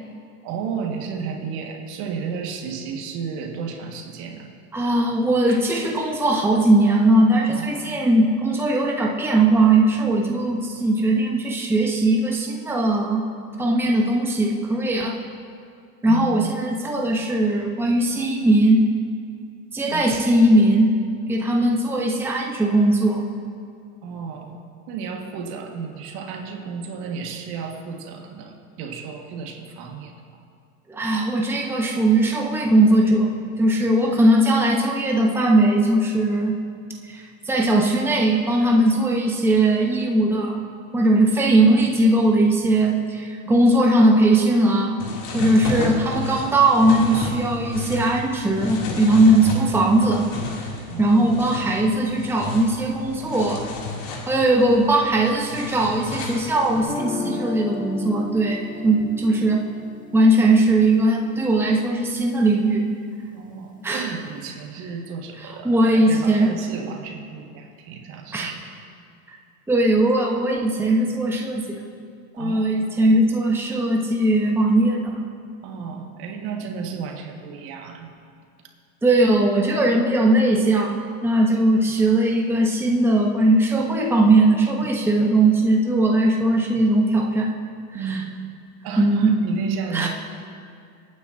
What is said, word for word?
哦，你是才毕业，所以你那个实习是多长时间呢？啊，我其实工作好几年了，但是最近工作有点儿变化，于是我就自己决定去学习一个新的方面的东西，career。然后我现在做的是关于新移民，接待新移民，给他们做一些安置工作。哦，那你要负责，你说安置工作，那你是要负责，可能有时候负责什么方面的吗？啊，我这个属于社会工作者，就是我可能将来就业的范围就是在小区内帮他们做一些义务的，或者是非盈利机构的一些工作上的培训啊，或者是他们刚到，那就需要一些安置，给他们租房子，然后帮孩子去找那些工作，呃，我帮孩子去找一些学校信息之类的工作。对，嗯，就是完全是一个对我来说是新的领域。哦，那你以前是做什么的？我以感觉好像前是完全不一样，听你这样说。对，我我以前是做设计的，我以哦前是做设计网页的。哦，哎，那真的是完全不一样啊。对哦，我这个人比较内向，那就学了一个新的关于社会方面的社会学的东西，对我来说是一种挑战。嗯，啊，你嗯。内向吗？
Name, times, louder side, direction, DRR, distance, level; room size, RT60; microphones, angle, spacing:
voice 1, 0.4-4.5 7.6-7.9 16.1-16.5 19.9-20.2 24.0-24.6 24.9-30.4 50.9-51.5 57.1-57.4 63.3-68.6 72.3-73.2 75.6-78.1 87.9-88.3 88.8-90.1, right 6 dB, 60° right, 2 dB, 1.9 m, -33 dB
voice 2, 4.7-13.3 13.6-15.2 16.0-18.9 19.7-20.9 21.3-23.3 30.9-33.3 33.6-36.6 37.1-40.6 40.9-45.0 45.3-50.3 51.0-53.7 54.1-59.6 60.1-62.8 63.8-64.1 65.4-66.5 68.3-68.5 69.7-71.8 72.4-75.1 79.0-87.5 88.0-88.2 89.0-89.4 89.9-90.1, right 1 dB, 5° right, 0 dB, 1.0 m, -19 dB
sound 1, 45.0-56.8, left 3 dB, 85° left, 3.2 m, -32 dB
Guitar, 56.7-62.8, left 4 dB, 20° left, 1.5 m, -35 dB
24.0 x 9.5 x 2.8 m, 2.3 s
supercardioid pair, 110°, 43 cm